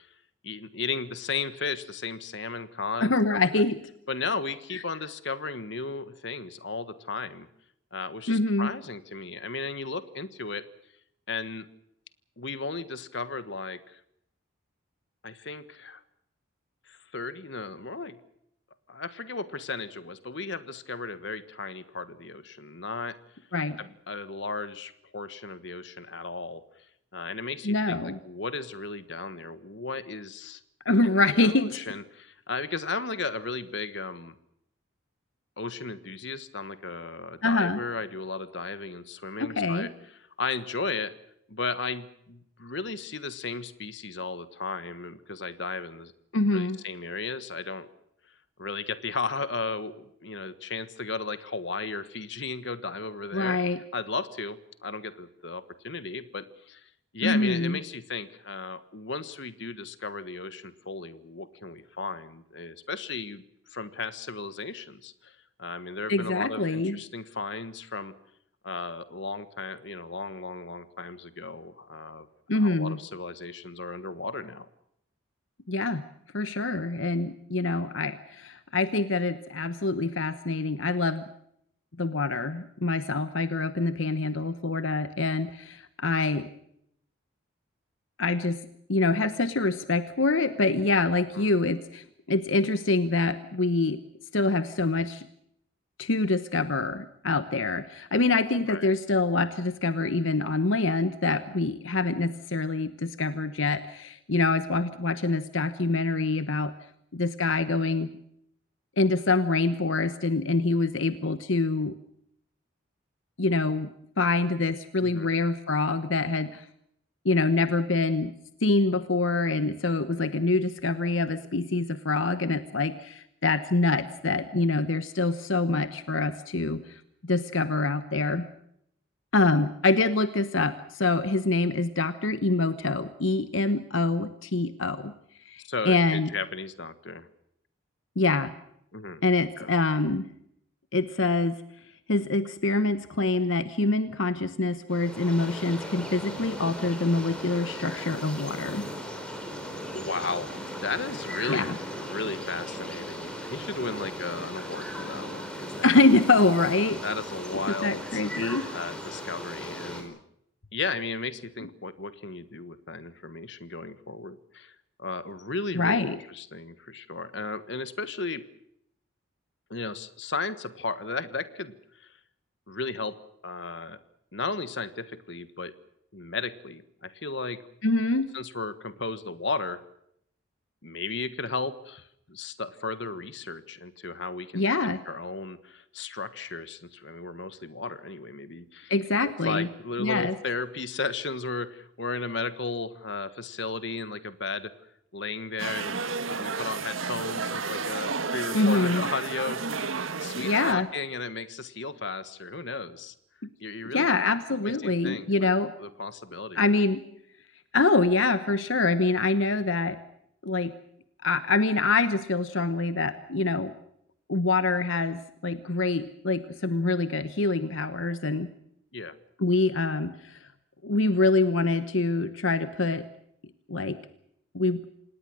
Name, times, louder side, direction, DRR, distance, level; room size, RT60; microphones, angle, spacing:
voice 1, 0.4-3.1 3.5-3.6 4.1-7.5 7.9-10.6 11.3-11.7 12.4-14.0 15.2-16.0 16.9-18.2 18.9-23.2 23.8-26.6 27.1-28.0 28.2-30.6 31.0-34.3 35.6-39.9 40.4-41.1 41.5-46.1 46.5-47.9 48.6-49.9 50.2-53.6 53.9-56.8 57.1-63.4 63.7-68.1 68.6-72.3 72.5-74.7 91.3-91.5 98.7-98.9 115.0-115.3 135.6-137.3 138.9-139.2 139.6-139.7 149.9-151.6 152.0-155.9 157.0-158.2 158.7-160.2 160.7-168.4 169.7-172.1 172.7-173.2 173.4-174.0 174.3-175.7 176.1-177.6 178.3-179.8 180.8-188.9 189.2-194.7 195.1-196.0 196.3-199.9 200.2-203.1 203.6-204.1 204.8-205.5 205.8-206.7 218.9-219.2, left 4 dB, 65° left, 14 dB, 1.4 m, -35 dB
voice 2, 3.0-3.8 8.3-8.7 23.5-23.8 27.6-28.2 30.8-31.8 37.4-37.8 39.4-39.9 46.3-46.8 53.3-53.8 57.2-57.8 66.1-67.0 72.5-73.0 75.7-76.0 76.3-81.2 82.0-86.5 88.2-88.6 88.9-94.0 94.3-95.3 96.0-106.7 107.1-108.1 109.0-111.9 113.4-113.9 114.2-116.7 117.2-118.3 118.6-128.5 129.3-135.1 135.5-136.3 138.2-138.5 139.2-140.3 140.9-141.5 142.1-148.9 151.5-151.7 155.8-157.0 157.8-158.6 165.7-166.2 177.8-178.3 184.5-185.0 188.9-189.7 190.0-190.3 198.5-199.0 200.4-200.9 203.9-205.7 206.5-207.0 207.7-210.0 210.4-210.7 211.2-213.7 214.3-218.5 219.4-220.5 220.8-223.0 223.7-224.0 224.5-224.8, left 3 dB, 80° left, 13 dB, 1.1 m, -25 dB
sound 1, 144.9-160.0, equal, 5° left, 4.2 m, -38 dB
sound 2, 195.6-200.7, right 4 dB, 90° right, 1.7 m, -31 dB
27.0 x 19.5 x 6.4 m, 0.72 s
head